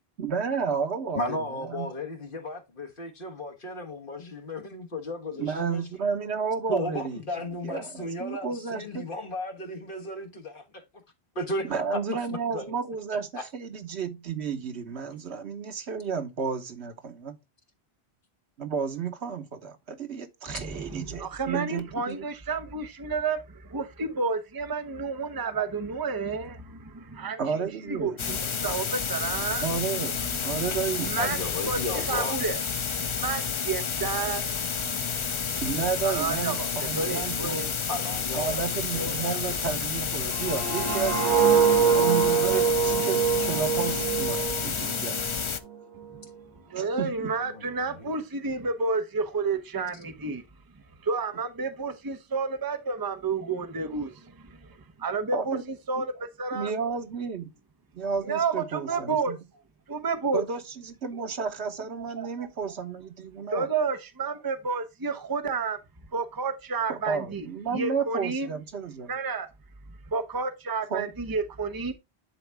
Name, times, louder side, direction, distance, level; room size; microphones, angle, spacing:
voice 1, 0.2-1.9 5.4-7.2 7.6-9.1 11.6-17.4 18.6-22.2 27.4-28.2 29.6-31.2 35.6-37.6 38.3-41.2 41.9-45.3 46.8-47.3 55.3-55.6 56.5-57.5 57.9-59.4 60.3-63.7 66.9-69.1 70.9-71.1, right 6 dB, 85° right, 1.4 m, -32 dB
voice 2, 1.1-5.8 6.7-10.8 11.3-12.7 13.4-13.5 31.2-32.4 37.9-38.6 38.9-39.4 41.9-42.1 42.6-42.8 47.5-48.1, left 1 dB, 55° left, 1.6 m, -35 dB
voice 3, 20.5-27.4 27.9-29.7 30.2-30.4 31.0-31.4 31.7-31.8 32.1-32.6 33.1-34.4 34.7-35.4 36.0-37.7 46.7-50.4 51.0-56.7 58.2-59.3 59.9-60.4 62.2-62.5 63.5-65.8 66.1-67.4 67.7-68.5 69.1-69.5 70.1-71.9, right 4 dB, 25° right, 0.8 m, -31 dB
sound 1, 28.2-45.6, left 6 dB, 40° left, 0.5 m, -30 dB
sound 2, 40.3-45.4 45.7-46.0, right 6 dB, 60° right, 1.6 m, -24 dB
10.5 x 4.0 x 3.4 m
omnidirectional pair, 1.1 m